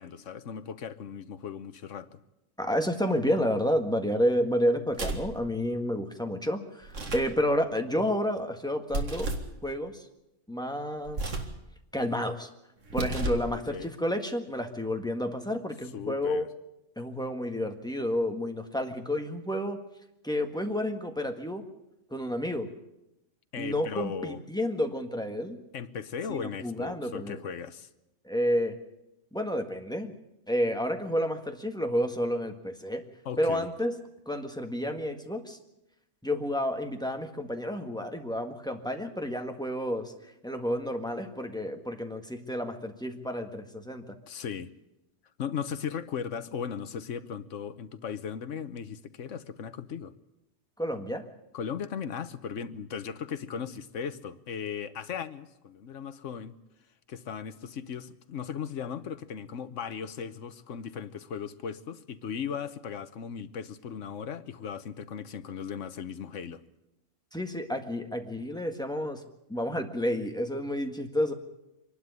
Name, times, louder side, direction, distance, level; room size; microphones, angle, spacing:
voice 1, 0.0-2.2 13.5-13.9 15.9-16.5 23.5-24.4 25.7-27.9 33.2-33.7 44.3-44.7 45.4-50.1 51.5-56.6 57.1-66.6, left 7 dB, 75° left, 1.3 m, -37 dB
voice 2, 2.6-9.3 9.6-10.1 10.5-11.3 11.9-12.5 12.9-16.4 16.9-19.8 20.2-21.6 22.1-22.7 23.6-25.6 26.3-27.4 28.2-28.8 29.3-30.1 30.5-33.0 33.4-34.0 34.2-35.6 36.2-40.1 40.4-44.1 50.8-51.2 67.3-69.2 69.5-71.3, equal, 5° left, 1.6 m, -30 dB
sound 1, 4.9-5.4 6.8-7.4 8.9-9.5 11.1-11.6 12.8-13.6, right 2 dB, 80° right, 2.3 m, -32 dB
24.5 x 12.0 x 9.6 m
omnidirectional pair, 1.3 m